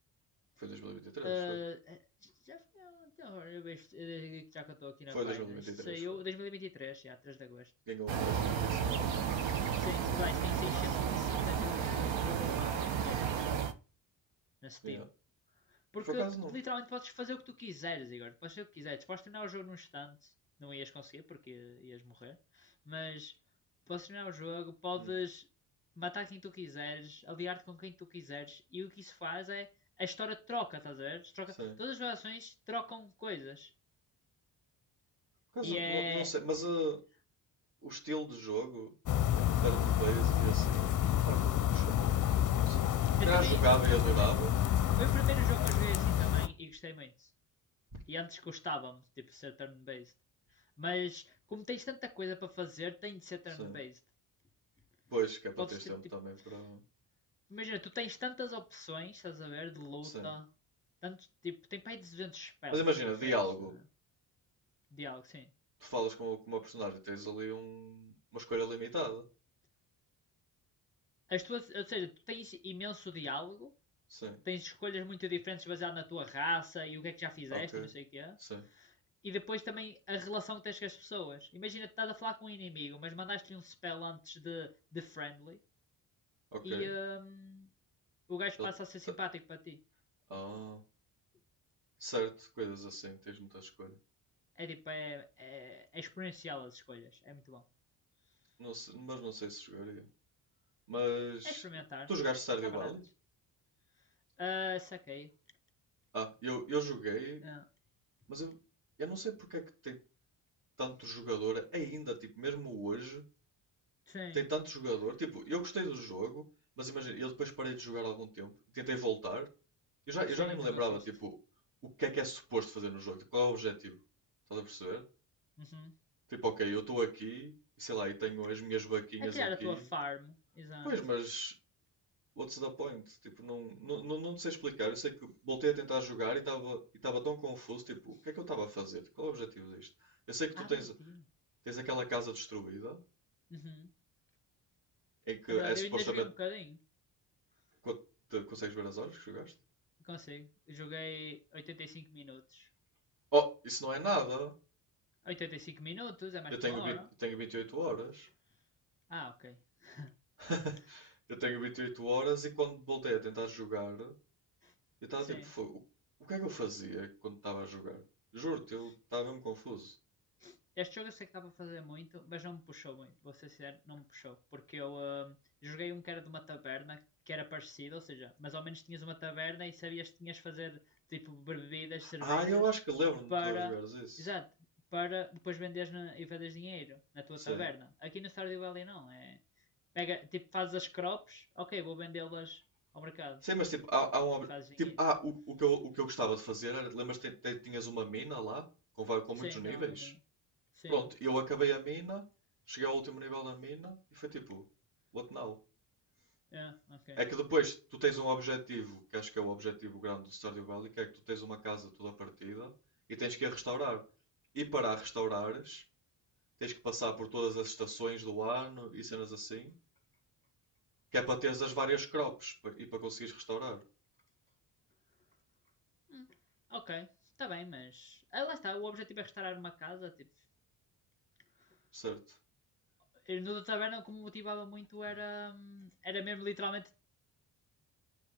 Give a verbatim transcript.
Foi dois mil e vinte e três? Uh, já foi então, eu vejo, já que eu estou aqui na Foi dois mil e vinte e três. Saiu dois mil e vinte e três, já, três de agosto. Ganhou. Sim, vai, tem seiscentos e cinquenta na Steam. Yeah. Porque literalmente podes fazer o que tu quiseres, Igor. Podes fazer o que quiseres. Podes terminar o jogo num instante. Não ias conseguir porque ias morrer. Mas podes terminar o jogo, podes hum. matar quem tu quiseres, aliar-te com quem tu quiseres. E o que isso faz é a história troca, estás a ver? Troca, todas as gerações trocam coisas. Caso, não, é... não sei, mas uh, o estilo de jogo era de players e assim. Eu jogava e adorava. Foi o primeiro jogo que eu joguei assim também e gostei muito. E antes gostava-me, tipo, ser turn-based. Mas como tens tanta coisa para fazer, tem de ser turn-based. Pois, que é para ter tempo tipo... também para... Imagina, tu tens tantas opções, estás a ver, de luta, tanto, tipo, tem para aí duzentos spells. Mas imagina, diálogo. Diálogo, sim. Tu falas com uma personagem, tens ali um, uma escolha limitada. As tuas, ou seja, tu tens imenso diálogo, sim. Tens escolhas muito diferentes baseadas na tua raça e o que é que já fizeste, okay. Não sei o que é. Sim. E depois também a relação que tens com as pessoas. Imagina, estás a falar com um inimigo, mas mandaste-lhe um spell antes de, de friendly. Okay. E um, o gajo passa a ser simpático para ti. Ah, certo, coisas assim, tens muita escolha. É tipo, é, é, é exponencial as escolhas, é muito bom. Não sei, mas não sei se jogaria. Mas. É experimentar. Tu jogaste Stardew Valley? Uh, saquei. Ah, eu, eu joguei, não. Mas eu, eu não sei porque é que tem tanto jogador ainda, tipo, mesmo hoje. Sim. Tem tanto jogador, tipo, eu gostei do jogo, mas imagina, eu depois parei de jogar há algum tempo, tentei voltar, eu já, eu já nem me lembrava, tipo, o que é que é suposto fazer no jogo, tipo, qual é o objetivo, estás a perceber? Uhum. Tipo, ok, eu estou aqui, sei lá, e tenho as minhas vaquinhas é aqui. É a tua farm, exato. Pois, mas, what's the point? Tipo, não, não, não, não sei explicar, eu sei que voltei a tentar jogar e estava e estava tão confuso, tipo, o que é que eu estava a fazer? Qual é o objetivo disto? Eu sei que tu ah, tens, tens aquela casa destruída. Uhum. Em que é supostamente. Um bocadinho. Qu- consegues ver as horas que jogaste? Consigo. Joguei oitenta e cinco minutos. Oh, isso não é nada. oitenta e cinco minutos? É mais eu tenho, vinte, tenho vinte e oito horas. Ah, ok. Eu tenho vinte e oito horas e quando voltei a tentar jogar, eu estava tipo, fogo. O que é que eu fazia quando estava a jogar? Juro-te, eu estava mesmo confuso. Este jogo eu sei que estava a fazer muito, mas não me puxou muito, vou ser sincero, não me puxou. Porque eu uh, joguei um que era de uma taberna, que era parecido, ou seja, mais ou menos tinhas uma taberna e sabias que tinhas de fazer tipo bebidas, cervejas. Ah, eu acho que lembro-me para... de jogares isso. Exato, para depois venderes na... e venderes dinheiro na tua Sim. taberna. Aqui no Stardew Valley não, é... Pega, tipo, fazes as crops, ok, vou vendê-las ao mercado. Sim, mas tipo, há, há um... tipo ah, o, o, que eu, o que eu gostava de fazer era, lembras-te que tinhas uma mina lá, com, com muitos Sim, níveis? Não, Sim. Pronto, eu acabei a mina, cheguei ao último nível da mina e foi tipo, what now? Yeah, okay. É que depois tu tens um objetivo, que acho que é o objetivo grande do Stardew Valley, que é que tu tens uma casa toda partida e tens que a restaurar. E para a restaurares, tens que passar por todas as estações do ano e cenas assim, que é para teres as várias crops e para conseguires restaurar. Hum, ok, está bem, mas... Ah, lá está, o objetivo é restaurar uma casa, tipo... Certo. No da taberna, como me motivava muito era, era mesmo literalmente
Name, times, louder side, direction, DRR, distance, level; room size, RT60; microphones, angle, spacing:
voice 1, 0.6-1.6 5.1-6.0 7.9-9.0 14.8-15.0 16.2-16.5 25.0-25.1 31.6-31.7 35.6-37.0 37.8-38.9 39.6-40.9 41.3-42.1 42.5-42.9 43.2-44.5 46.2-46.3 53.6-53.8 55.1-56.8 60.0-60.3 62.7-63.7 65.8-69.2 74.1-74.3 77.5-77.9 78.4-78.6 86.5-86.9 90.3-90.8 92.0-93.9 98.6-100.0 100.9-101.6 102.1-103.0 106.1-107.4 108.3-108.6 109.0-110.0 110.8-113.2 114.3-116.4 116.8-119.5 120.1-121.4 122.0-124.0 124.5-125.0 126.3-129.8 130.8-131.5 132.4-139.9 140.3-140.9 141.7-143.0 145.3-146.2 147.8-148.0 148.3-149.5 153.3-154.5 156.6-156.9 157.2-158.3 160.4-164.1 165.1-165.7 166.3-168.0 168.3-169.9 182.0-184.3 187.4-187.6 193.4-194.5 194.8-198.6 199.0-200.1 200.9-202.2 202.7-204.6 205.1-205.5 207.2-207.7 208.0-212.7 213.2-214.0 214.5-215.8 216.6-219.7 221.1-223.8 231.9-232.4, right 2 dB, 40° right, -4 dB, 2.3 m, -36 dB
voice 2, 1.2-7.7 8.2-8.4 9.0-13.5 14.6-15.1 15.9-20.3 20.6-23.3 23.9-25.4 26.0-29.7 30.0-33.7 35.6-36.3 41.3-41.5 43.3-44.3 45.0-47.3 48.1-50.1 50.8-54.0 55.6-55.8 56.4-56.6 57.5-60.5 61.0-62.8 63.2-63.3 64.9-65.5 71.3-73.7 74.5-78.4 78.7-78.9 79.2-85.6 86.6-87.7 88.3-89.8 94.6-97.6 101.4-102.1 102.8-102.9 104.4-105.3 107.4-107.6 114.1-114.4 120.4-121.0 125.6-125.9 129.3-130.9 140.6-141.2 143.5-143.9 145.5-146.8 150.0-152.7 155.2-157.1 159.1-159.6 159.8-160.1 164.6-164.7 165.3-165.5 170.4-175.4 175.6-177.0 177.3-180.8 181.1-182.7 183.3-183.7 184.2-184.5 184.9-189.4 190.0-192.6 192.9-193.4 194.5-194.6 199.4-200.2 200.8-201.0 206.5-207.2 226.1-226.3 226.7-227.1 227.4-230.1 233.3-236.9, left 4 dB, 5° left, 7 dB, 1.8 m, -42 dB
sound 1, 8.1-13.7, right 8 dB, 65° right, 1.0 m, -33 dB
sound 2, 39.1-46.5, left 11 dB, 40° left, 0.6 m, -29 dB
9.3 x 3.2 x 3.6 m, 0.32 s
hypercardioid pair, 45°, 50 cm